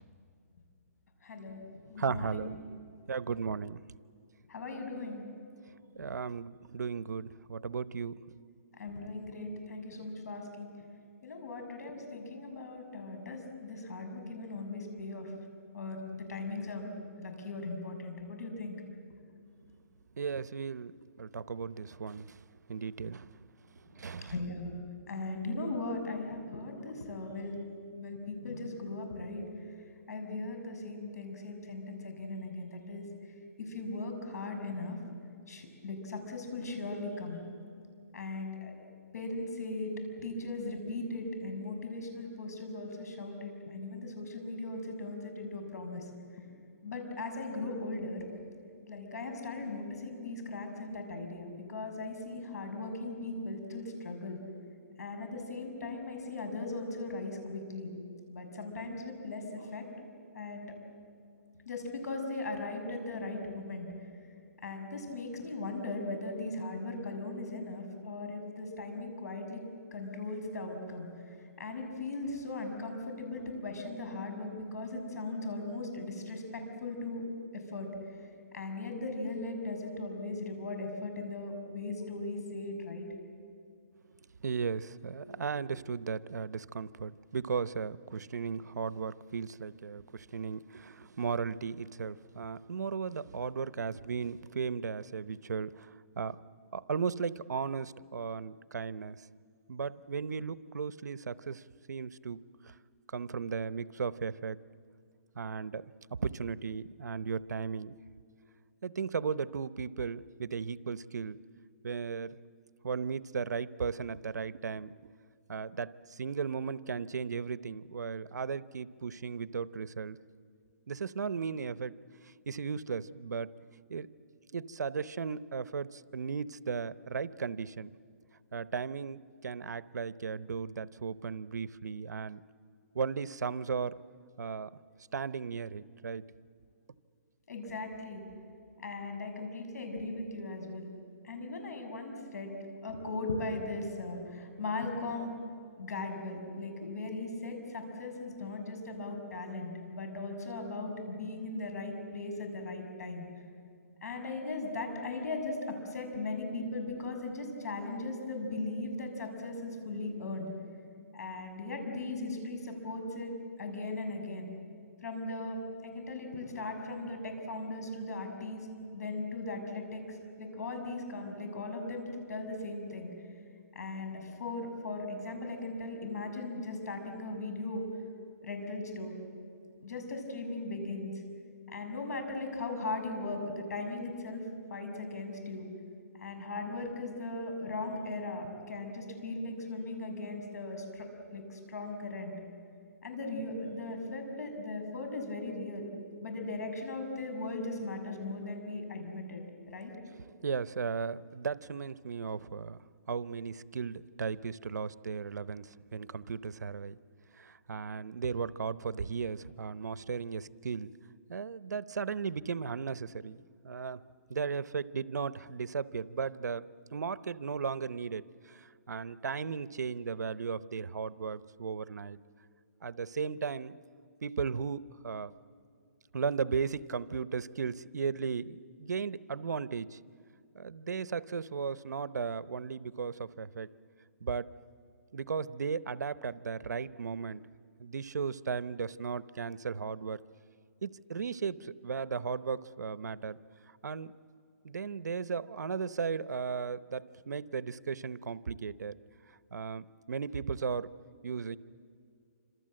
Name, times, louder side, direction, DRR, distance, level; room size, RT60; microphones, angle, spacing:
voice 1, 1.2-1.6 1.9-2.5 4.5-5.2 8.7-10.7 11.2-15.3 15.7-16.9 17.2-18.8 23.9-24.8 25.0-27.6 27.9-29.5 30.1-33.0 33.6-35.0 35.5-37.4 38.1-38.8 39.1-46.0 46.4-46.5 46.8-48.2 48.9-54.4 55.0-57.9 58.3-59.9 60.3-60.7 61.6-63.9 64.6-69.6 69.9-71.1 71.6-77.2 77.5-77.9 78.5-83.1 85.0-85.8 137.5-138.2 138.8-140.9 141.2-145.3 145.8-153.2 154.0-160.5 161.1-163.3 163.6-164.5 165.0-168.7 168.9-173.1 173.7-177.9 178.4-179.2 179.8-181.1 181.7-184.4 184.7-185.7 186.2-192.3 193.0-195.9 196.2-199.9, left 2 dB, 70° left, 5 dB, 6.5 m, -38 dB
voice 2, 2.0-2.6 3.1-3.8 5.9-8.4 20.2-20.9 21.2-22.4 22.7-23.3 23.8-24.3 84.4-96.4 96.7-99.2 99.7-101.6 101.9-102.7 103.1-104.6 105.4-105.9 106.2-108.0 108.8-111.4 111.8-112.4 112.8-114.9 115.5-120.2 120.9-121.9 122.5-123.5 123.9-124.1 124.5-127.9 128.5-132.4 132.9-134.0 134.4-134.7 135.1-136.2 200.1-202.8 203.1-207.0 207.4-210.9 211.3-214.0 214.3-218.3 218.9-222.2 222.8-223.8 224.2-225.3 226.1-230.0 230.5-233.7 234.2-234.5 235.1-237.4 237.8-240.2 240.8-243.4 243.8-244.1 244.6-248.9 249.5-251.0 251.2-251.6, right 5 dB, 85° right, 16 dB, 0.8 m, -36 dB
28.0 x 26.5 x 7.7 m, 2.4 s
hypercardioid pair, 165°, 9 cm